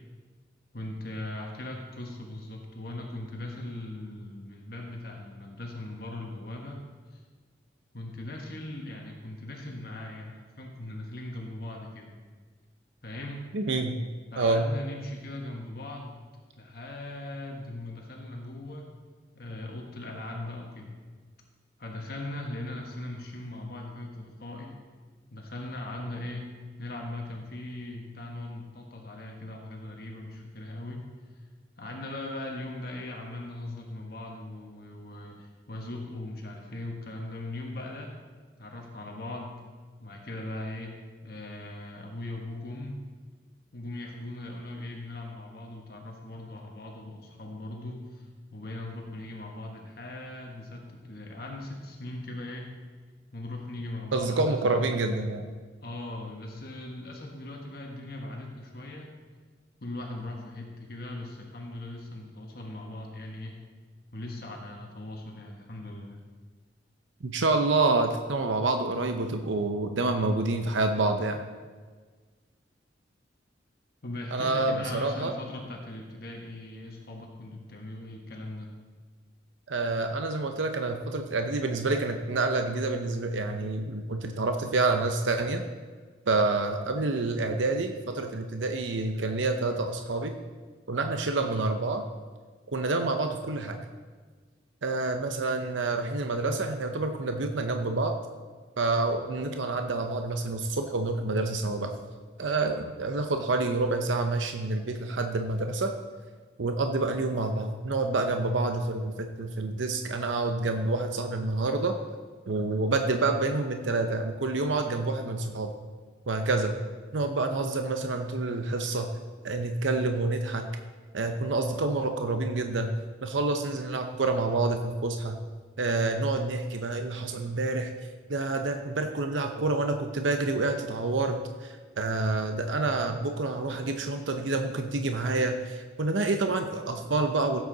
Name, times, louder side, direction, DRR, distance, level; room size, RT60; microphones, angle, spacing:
voice 1, 0.7-6.8 7.1-7.2 7.9-12.1 13.0-13.5 14.3-16.2 16.6-19.0 19.3-20.9 21.8-24.8 25.3-26.5 26.8-31.0 31.8-38.1 38.6-39.6 40.0-41.0 41.2-43.0 43.7-52.7 53.3-54.8 55.8-59.1 59.8-63.6 64.1-66.2 74.0-78.7, left 1 dB, 55° left, 1 dB, 1.3 m, -39 dB
voice 2, 13.5-13.9 14.4-14.7 54.1-55.4 67.2-71.4 74.3-75.3 79.7-85.6 86.3-90.3 90.9-92.0 92.7-93.8 94.8-98.2 98.8-101.9 102.4-105.9 106.6-112.0 112.5-115.7 116.3-116.7 117.1-119.1 119.4-120.7 121.1-122.9 123.2-125.4 125.8-127.9 128.3-137.6, right 3 dB, 85° right, 5 dB, 0.7 m, -28 dB
16.0 x 8.1 x 3.9 m, 1.5 s
head